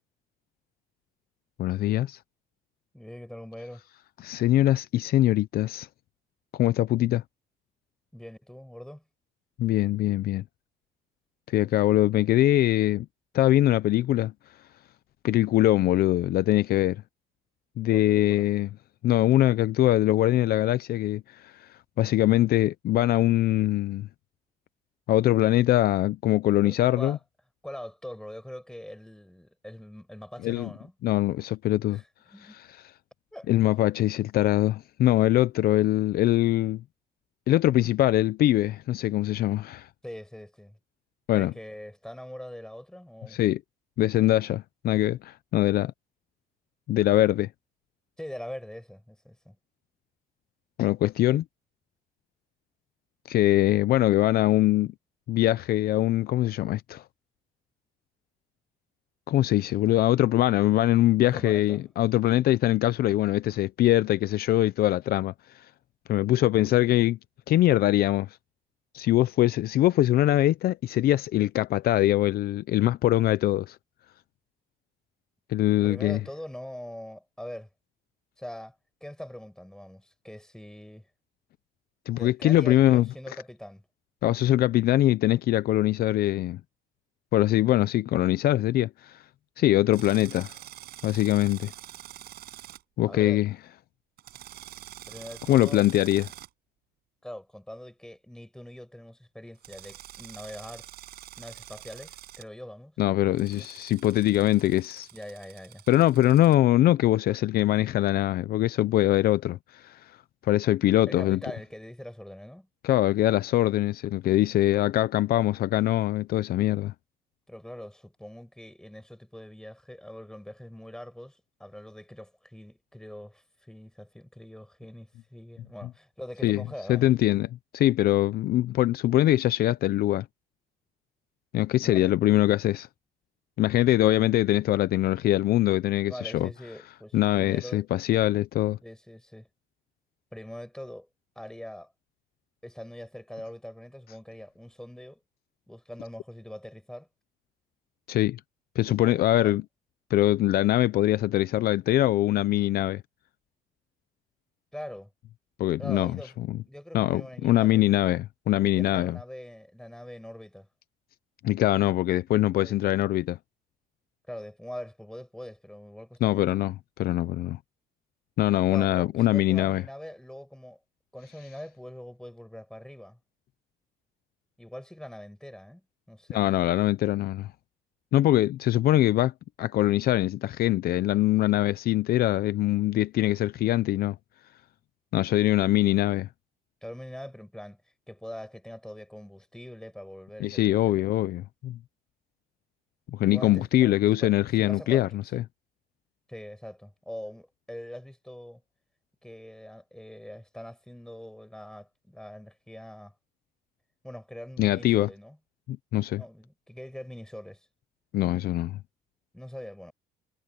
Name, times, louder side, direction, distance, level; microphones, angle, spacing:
voice 1, 1.6-2.2 4.2-5.9 6.5-7.2 9.6-10.4 11.5-13.1 13.3-14.3 15.2-17.0 17.8-18.7 19.0-21.7 22.0-24.1 25.1-27.2 30.4-30.7 31.0-32.0 32.5-32.7 33.5-36.8 37.5-39.9 41.3-41.5 43.3-43.6 44.0-45.9 46.9-47.5 50.8-51.4 53.3-54.9 55.3-57.0 59.3-65.3 66.1-67.2 67.5-68.3 68.9-73.8 75.5-76.2 82.1-83.1 84.2-86.6 87.3-89.2 89.6-90.5 91.0-91.7 93.0-93.5 95.5-96.3 103.0-105.1 105.9-110.0 110.4-111.4 112.8-116.9 126.4-126.6 126.9-130.2 131.5-132.9 133.6-136.5 137.1-138.8 148.1-148.4 148.8-149.6 150.1-153.0 155.6-156.2 156.5-156.6 156.9-159.2 161.4-163.4 166.2-166.7 167.0-167.6 168.4-169.8 176.3-177.5 178.1-179.3 179.6-184.2 185.1-186.3 190.4-191.8 193.1-195.4 204.6-205.1 205.7-206.2 208.1-208.8, left 14 dB, 65° left, 0.7 m, -23 dB
voice 2, 2.9-3.8 8.1-9.0 17.9-18.5 26.6-27.2 27.6-30.9 31.9-32.6 33.3-33.5 40.0-40.8 41.3-43.4 44.2-44.3 48.2-49.6 61.2-61.8 75.8-77.7 78.4-81.1 82.1-83.9 93.0-93.4 95.1-95.8 97.2-100.9 101.4-103.0 103.2-103.7 105.1-105.8 111.1-112.7 117.5-127.1 131.8-132.4 134.1-134.2 136.1-137.8 138.8-139.5 140.3-141.1 141.4-141.9 142.6-145.2 145.7-147.1 148.9-149.5 154.7-155.1 155.8-157.8 158.7-160.7 162.3-162.8 164.3-166.5 168.7-170.8 171.1-173.2 174.6-176.5 186.8-187.8 188.1-191.1 193.3-195.1 195.3-195.4 196.3-198.6 199.2-203.1 204.0-205.4 206.1-207.7 209.3-209.9, left 1 dB, 5° left, 7.3 m, -43 dB
Drill, 89.9-92.8 94.2-96.5 99.6-102.4 103.4-106.5, right 13 dB, 70° right, 6.1 m, -46 dB
cardioid pair, 110°, 17 cm